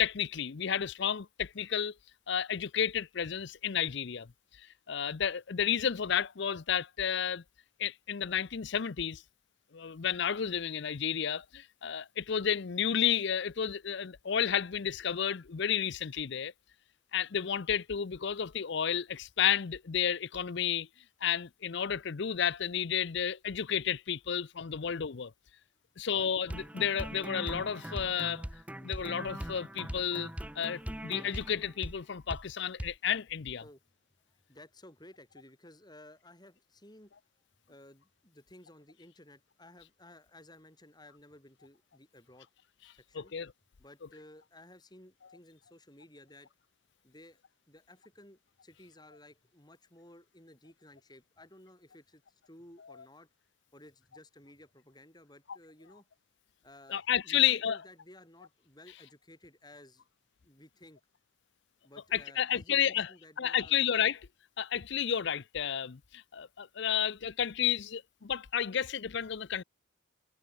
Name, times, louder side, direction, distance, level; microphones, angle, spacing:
voice 1, 0.0-1.9 2.3-4.3 4.9-7.4 7.8-9.2 9.7-16.5 17.1-20.9 21.2-25.3 26.0-28.4 28.8-30.3 30.6-33.6 43.1-43.5 56.9-57.8 62.1-63.1 63.4-64.3 64.6-69.6, left 8 dB, 55° left, 0.5 m, -31 dB
sound 1, 26.5-32.0 32.3-32.5 32.8-32.9, equal, 5° right, 1.1 m, -40 dB
voice 2, 34.3-37.1 37.7-42.5 42.8-43.3 43.8-46.5 47.0-47.4 47.7-53.3 53.7-56.1 56.6-60.1 60.4-61.0 61.8-63.7, left 1 dB, 20° left, 7.4 m, -56 dB
head